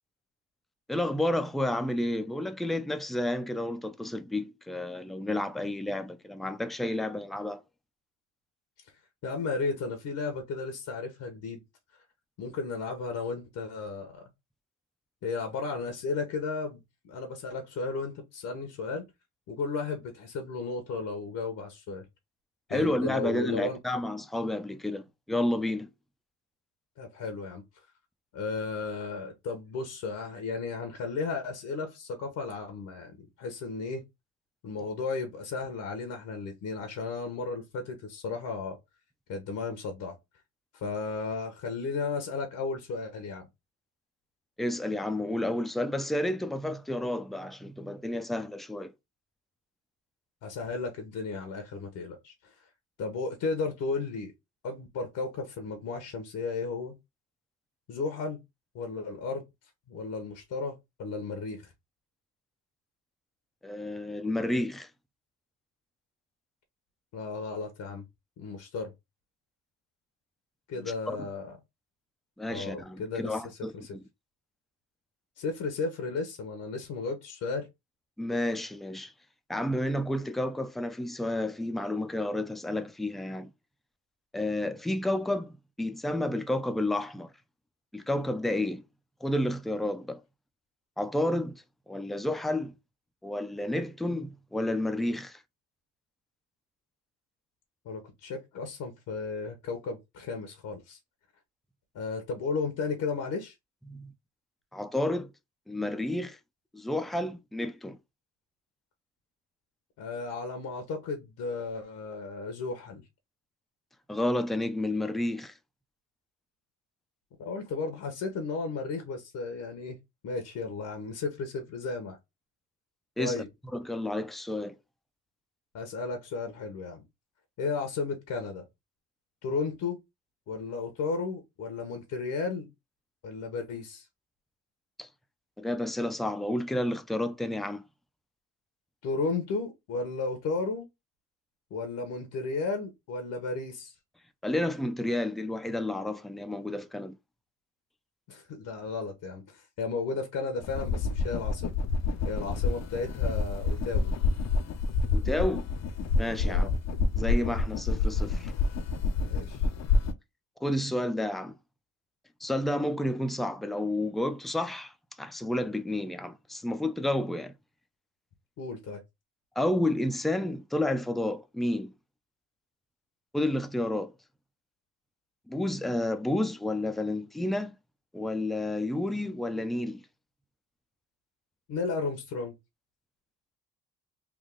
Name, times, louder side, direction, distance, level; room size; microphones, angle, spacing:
voice 1, 0.9-7.6 22.7-25.9 44.6-48.9 63.6-64.9 70.8-70.9 71.2-71.3 72.4-74.0 78.2-79.1 79.5-83.5 84.3-87.3 87.9-88.8 89.2-90.2 91.0-92.7 93.2-95.4 103.9-104.1 104.7-105.3 105.7-106.4 106.7-108.0 114.1-115.5 123.2-123.4 123.7-124.8 135.0-135.1 135.6-137.8 144.4-147.2 155.1-155.7 156.2-156.8 157.1-158.5 160.6-161.6 162.4-167.5 169.6-171.9 173.3-174.1 175.5-177.7 178.1-180.0, left 1 dB, ahead, 0.4 m, -31 dB
voice 2, 9.2-11.6 12.4-14.3 15.2-19.0 19.5-22.0 22.7-23.8 27.0-27.6 28.3-34.0 34.6-38.8 39.3-40.2 40.7-43.5 50.4-52.3 53.0-54.3 54.6-57.0 57.9-58.4 58.7-59.4 59.9-61.6 67.1-68.1 68.4-68.9 70.7-71.6 72.5-73.4 73.8-74.0 75.4-77.7 97.8-101.0 101.9-103.5 110.0-113.0 117.4-120.0 120.2-122.2 123.2-123.5 125.7-127.0 127.6-128.6 129.4-130.0 130.5-132.7 133.2-134.0 139.0-140.9 141.7-143.9 148.3-151.7 152.2-154.2 156.4-156.7 159.2-159.7 168.6-169.0 181.7-182.5, left 4 dB, 85° left, 1.1 m, -34 dB
sound 1, 150.6-160.1, left 3 dB, 60° left, 0.6 m, -28 dB
3.6 x 2.3 x 3.6 m
cardioid pair, 90°, 30 cm